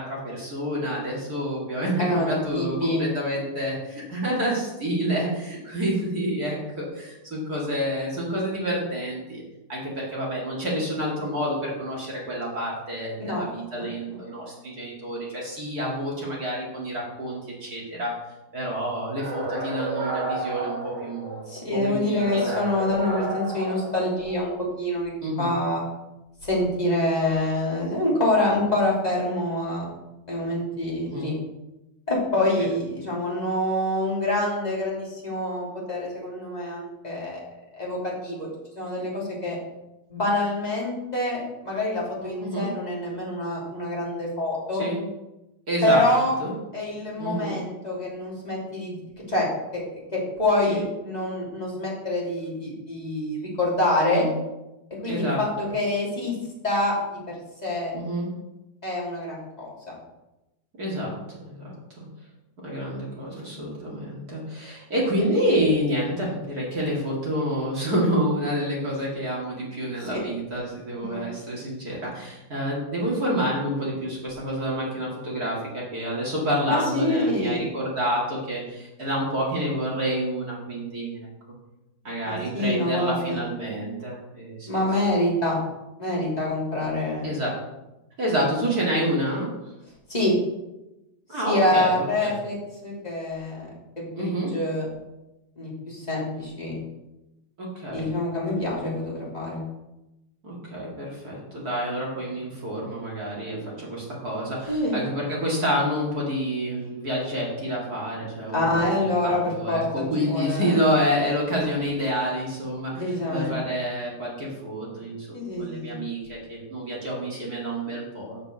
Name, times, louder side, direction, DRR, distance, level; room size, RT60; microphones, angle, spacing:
voice 1, 0.0-9.4 9.7-18.1 18.5-21.4 21.7-22.6 25.2-25.5 31.1-31.3 32.6-32.7 42.2-42.7 44.7-45.0 45.7-46.1 46.4-46.5 47.2-47.6 50.7-50.8 53.5-53.6 54.0-54.3 55.0-55.7 57.9-58.4 60.8-61.1 61.4-62.1 62.6-81.2 82.0-84.7 87.2-87.5 88.2-89.5 91.3-92.4 94.1-94.5 97.6-98.1 100.4-118.4, equal, 30° right, -4 dB, 2.2 m, -28 dB
voice 2, 2.0-3.0 13.2-13.4 13.7-14.2 21.5-25.1 25.4-25.8 26.4-29.8 30.3-31.4 32.1-37.4 37.7-38.5 38.8-39.6 40.1-44.8 45.8-46.4 46.7-49.0 49.3-49.8 50.1-54.2 55.0-56.3 56.6-57.3 57.6-57.9 58.8-59.9 70.0-70.2 70.9-71.3 76.9-77.6 82.3-83.4 84.7-85.6 86.0-87.3 90.1-90.3 91.3-92.6 92.8-93.7 94.0-94.9 95.6-96.8 97.9-99.6 103.5-103.6 104.7-105.0 108.5-109.8 110.2-110.9 112.9-113.6 115.3-116.0, left 1 dB, 10° left, -5 dB, 2.4 m, -26 dB
sound 1, 19.1-21.5 22.1-24.5, right 3 dB, 60° right, 4.0 m, -32 dB
7.1 x 6.7 x 6.7 m, 0.97 s
omnidirectional pair, 4.1 m